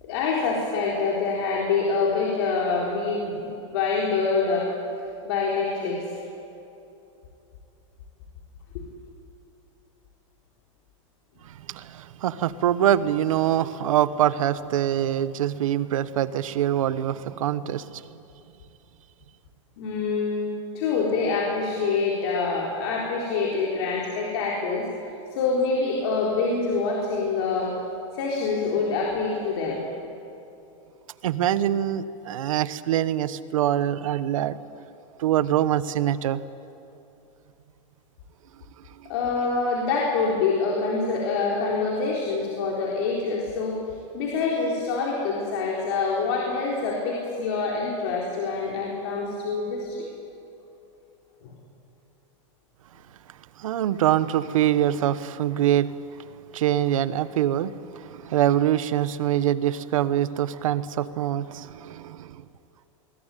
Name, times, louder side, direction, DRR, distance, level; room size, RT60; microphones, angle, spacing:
voice 1, 0.0-4.7 5.2-6.1 8.7-8.8 19.8-24.9 25.3-27.8 28.1-29.8 39.0-43.8 44.1-50.1 51.4-51.5, left 4 dB, 50° left, -2 dB, 4.1 m, -26 dB
voice 2, 11.4-18.0 31.2-34.6 35.2-36.4 39.0-39.1 53.6-55.9 56.5-62.4, right 11 dB, 90° right, 14 dB, 1.2 m, -24 dB
24.5 x 21.5 x 9.3 m, 2.9 s
supercardioid pair, 175°, 17 cm